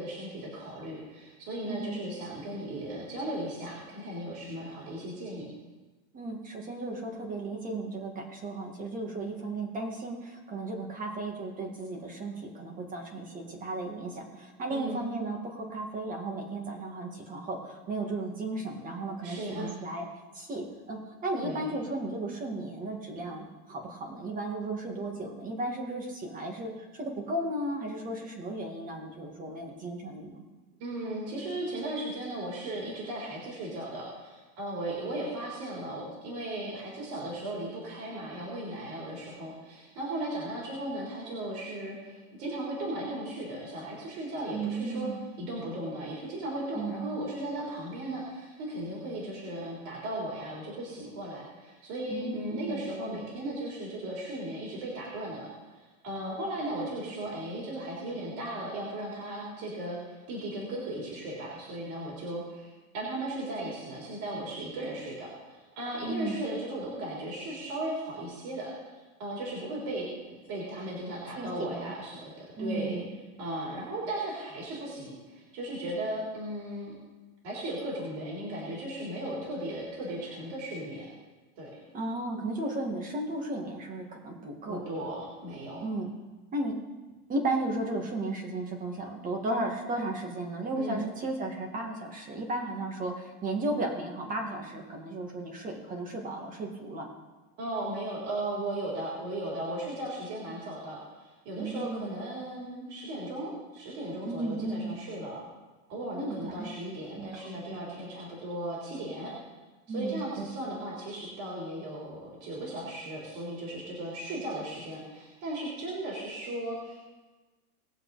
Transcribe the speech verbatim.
身体的考虑，所以呢，就是想跟你交流一下，看看你有什么好的一些建议。嗯，首先就是说特别理解你这个感受哈，其实就是说一方面担心可能这个咖啡就是对自己的身体可能会造成一些其他的影响，那另一方面呢，不喝咖啡，然后每天早上好像起床后没有这种精神，然后呢可能提不出来气，嗯，那你一般就是说你这个睡眠的质量好不好呢？一般就是说睡多久呢？一般是不是醒来是睡得不够呢？还是说是什么原因让你就是说没有精神呢？嗯，其实前段时间呢，我是一直带孩子睡觉的。呃，我我也发现了，因为孩子小的时候离不开嘛，要喂奶有的时候。那后来长大之后呢，他就是经常会动来动去的。小孩子睡觉也不是说一动不动的，也是经常会动。然后我睡在他旁边呢，那肯定会就是打到我呀，我就会醒过来。所以嗯，那个时候每天呢，就是这个睡眠一直被打断了。呃，后来呢，我就说，哎，这个孩子有点大了，要不让他这个弟弟跟哥哥一起睡吧。所以呢，我就让他们睡在一起呢。现在我是一个人睡的，啊、一个人睡了之后呢，我感觉是稍微好一些的，呃，就是不会被被他们经常打到我呀什么的，对，啊、然后但是还是不行，就是觉得嗯，还是有各种原因，感觉就是没有特别特别沉的睡眠，对，哦，可能就是说你的深度睡眠是不是可能不不够？多没有，嗯，那你一般就是说这个睡眠时间是多少多多少多长时间呢？六个小时、七个小时、还是八个小时？一般好像说研究表明哈，八个小时可能就是说你睡可能睡饱了、睡足了。哦，没有，呃，我有的，我有的，我睡觉时间蛮早的，有的时候可能十点钟、十点钟左右基本上睡了，偶尔呢可能到十一点，但是呢第二天差不多七点，所以这样子算的话，其实倒也有九个小时，所以就是这个睡觉的时间。但是真的是说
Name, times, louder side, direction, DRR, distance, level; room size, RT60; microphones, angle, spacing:
voice 1, 0.0-5.5 14.7-15.0 19.2-19.7 21.4-21.8 30.8-45.1 45.4-68.7 69.2-73.0 73.4-76.9 77.4-81.1 81.6-81.7 84.7-85.8 90.7-91.1 97.6-105.4 105.9-109.3 109.9-117.0, right 1 dB, 40° right, -5 dB, 3.7 m, -36 dB
voice 2, 1.6-2.1 6.1-20.1 20.3-30.4 44.5-45.2 46.8-47.1 52.1-52.8 66.0-66.4 71.4-71.9 72.6-73.1 81.9-84.8 85.8-86.1 86.5-86.8 87.3-97.1 101.6-102.2 104.3-105.0 106.1-106.7 107.2-107.8 109.9-110.5, right 2 dB, 20° right, 2 dB, 1.9 m, -35 dB
20.5 x 7.5 x 4.1 m, 1.2 s
supercardioid pair, 165°, 44 cm